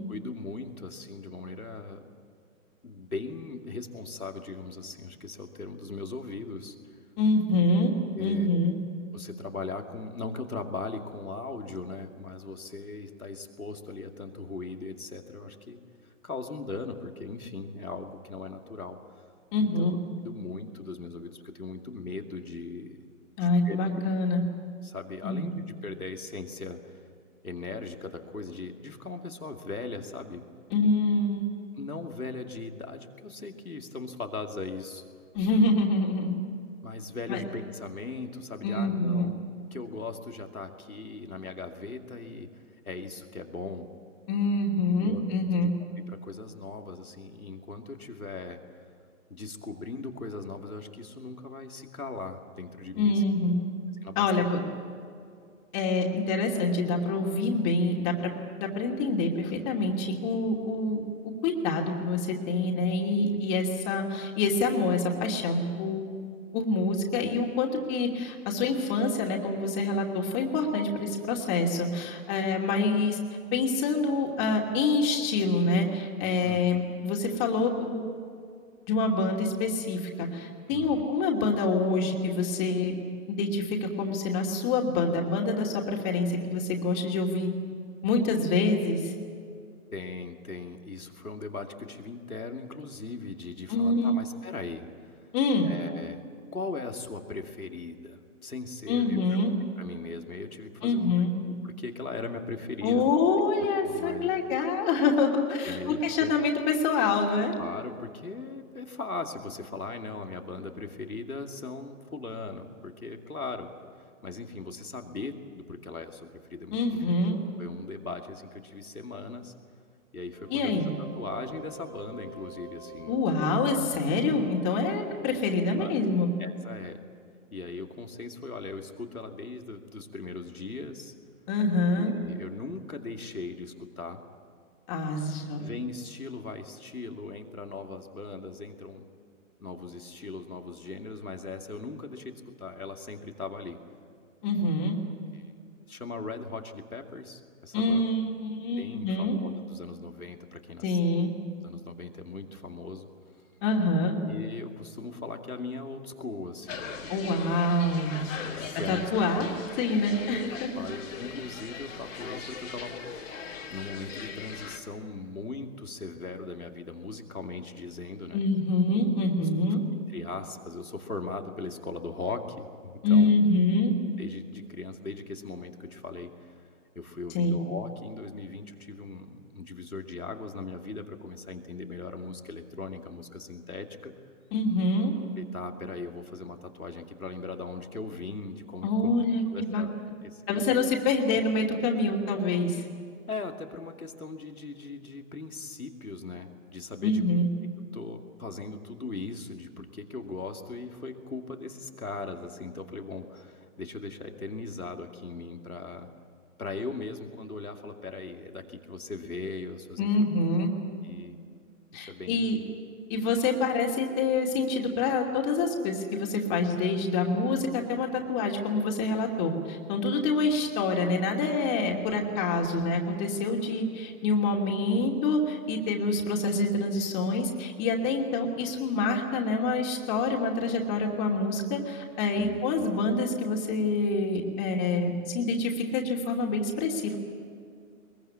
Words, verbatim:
Cuido muito, assim, de uma maneira bem responsável, digamos assim, acho que esse é o termo, dos meus ouvidos. Uhum, uhum. Você trabalhar com não que eu trabalhe com áudio, né, mas você está exposto ali a tanto ruído e etcétera, eu acho que causa um dano, porque, enfim, é algo que não é natural. Então eu Uhum. cuido muito dos meus ouvidos, porque eu tenho muito medo de de Ai, que perder, bacana. sabe, além de de Hum. perder a essência enérgica da coisa, de de ficar uma pessoa velha, sabe. Hum. Não velha de idade, porque eu sei que estamos fadados a isso. Mas velho de Mas pensamento, sabe, de: "Ah, não, o que uhum. eu gosto já tá aqui na minha gaveta e é isso que é bom". Eu Uhum, gosto de me abrir pra uhum. coisas novas, assim, e enquanto eu estiver descobrindo coisas novas, eu acho que isso nunca vai se calar dentro de mim, assim, assim, Uhum. não vai Olha, vo é interessante, dá pra ouvir bem, dá pra dá pra entender perfeitamente o o o cuidado que você tem, né, e e essa e esse amor, essa paixão por por música e o quanto que a sua infância, né, como você relatou, foi importante pra esse processo. Eh, mas pensando, hã, em estilo, né, eh, Uhum. você falou do de uma banda específica. Tem Uhum. alguma banda hoje que você identifica como sendo a sua banda, a banda da sua preferência que você gosta de ouvir muitas vezes? Tem, tem. Isso foi um debate que eu tive interno, inclusive, de de falar: "Tá, mas Hum. espera aí, eh, Hum. qual é a sua preferida?", sem ser eu perguntei pra mim Uhum. mesmo, aí eu tive que fazer um ranking Uhum. por que que ela era a minha preferida, e Olha tudo só que mais. legal. Um E e questionamento pessoal, né? Claro, porque é fácil você falar: "Ai não, a minha banda preferida são fulano", porque claro, mas enfim, você saber do porquê ela é a sua preferida é muito difícil. Foi um Uhum. debate, assim, que eu tive semanas, e aí foi E quando eu fiz a aí? tatuagem dessa banda, inclusive, assim. Uau, é sério? Então é preferida Ela mesmo. essa é. E aí o consenso foi: "Olha, eu escuto ela desde o dos primeiros dias, e eu Aham. nunca deixei de escutar". Ah, Vem joia. estilo, vai estilo, entra novas bandas, entram novos estilos, novos gêneros, mas essa eu nunca deixei de escutar, ela sempre estava ali. Uhum. Chama Red Hot Chili Peppers, essa banda bem famosa dos Uhum. anos noventa, pra quem nasceu nos Sim. anos noventa é muito famoso. E Aham. eu costumo falar que é a minha old school, assim. Uau! Vai Que é a música que tatuar? eu Sim, né? tatuagem, inclusive eu tatuei porque eu estava num momento de transição muito severo da minha vida, musicalmente dizendo, né. Uhum, Eu sou entre uhum. aspas, eu sou formado pela escola do rock, então, desde de Uhum. criança, desde que esse momento que eu te falei, eu fui ouvindo rock, e em Sim. dois mil e vinte eu tive um um divisor de águas na minha vida pra começar a entender melhor a música eletrônica, a música sintética. Falei: Uhum. "Tá, espera aí, eu vou fazer uma tatuagem aqui pra lembrar da onde que eu vim, de como que começou Olha, toda que essa bacana. Pra esse". você não se perder no meio do caminho, talvez. É, até por uma questão de de de de princípios, né, de saber de por que que eu Uhum. tô fazendo tudo isso, de por que que eu gosto, e foi culpa desses caras, assim. Então eu falei: "Bom, deixa eu deixar eternizado aqui em mim pra pra eu mesmo quando olhar falar: 'Espera aí, é daqui que você veio, as suas influências Uhum. aqui'". Isso é bem E e você parece ter sentido pra todas as coisas que você faz, desde a música até uma tatuagem, como você relatou. Então tudo tem uma história, né, nada é por acaso, né, aconteceu de em um momento e teve os processos de transições, e até então isso marca, né, uma história, uma trajetória com a música, eh, e com as bandas que você, eh, se identifica de forma bem expressiva.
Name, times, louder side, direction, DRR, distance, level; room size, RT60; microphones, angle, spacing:
voice 1, 0.1-2.2 2.8-7.0 8.1-8.6 9.1-19.0 19.6-23.0 23.4-23.8 24.8-27.0 27.4-30.5 31.8-35.0 36.8-39.4 39.7-43.9 45.0-45.2 45.5-45.7 46.0-48.8 49.3-53.2 54.0-54.5 63.2-63.4 76.4-76.8 80.7-81.0 89.9-95.2 95.6-96.2 96.5-99.5 99.8-103.1 103.8-104.6 105.6-106.3 107.6-113.7 114.0-117.3 117.6-119.5 120.1-120.8 121.2-123.2 125.3-125.4 125.7-125.9 126.4-127.0 127.5-131.1 131.9-134.2 135.6-139.1 139.6-143.8 145.3-145.5 145.9-148.0 148.8-151.0 151.6-153.1 154.2-157.2 158.4-159.5 160.7-163.3 163.7-168.4 170.1-173.3 174.2-176.6 176.9-184.2 185.4-189.1 189.5-190.6 191.3-191.4 193.3-197.2 197.8-206.1 206.6-210.1 211.0-211.4 211.9-212.5 232.3-232.6, left 4 dB, 90° left, 4 dB, 2.4 m, -39 dB
voice 2, 7.2-7.9 8.2-8.8 19.5-19.9 23.4-24.4 25.2-25.5 30.7-31.5 35.3-36.3 37.3-37.4 38.6-39.3 44.3-45.7 53.0-53.7 54.2-54.6 55.7-58.3 58.6-61.0 61.4-66.1 66.5-73.2 73.5-78.1 78.9-83.0 83.3-87.5 88.0-89.1 93.7-94.1 95.3-95.7 98.9-99.5 100.8-101.3 102.8-107.5 116.7-117.4 120.5-120.9 123.1-126.3 131.5-132.1 134.9-135.7 144.4-145.0 147.7-149.4 150.8-151.3 153.6-154.2 157.1-158.2 158.9-159.5 159.8-160.7 168.3-169.8 173.0-173.9 177.3-177.6 184.5-185.1 188.8-189.8 190.5-192.8 197.0-197.5 210.0-210.7 211.9-212.6 213.1-237.2, left 3 dB, 35° left, 0 dB, 2.8 m, -26 dB
sound 1, 120.3-126.9, right 3 dB, 10° right, 1.0 m, -47 dB
sound 2, 156.7-164.8, left 6 dB, 60° left, 3.0 m, -40 dB
22.5 x 21.5 x 8.5 m, 2.3 s
figure-of-eight pair, 125°, 42 cm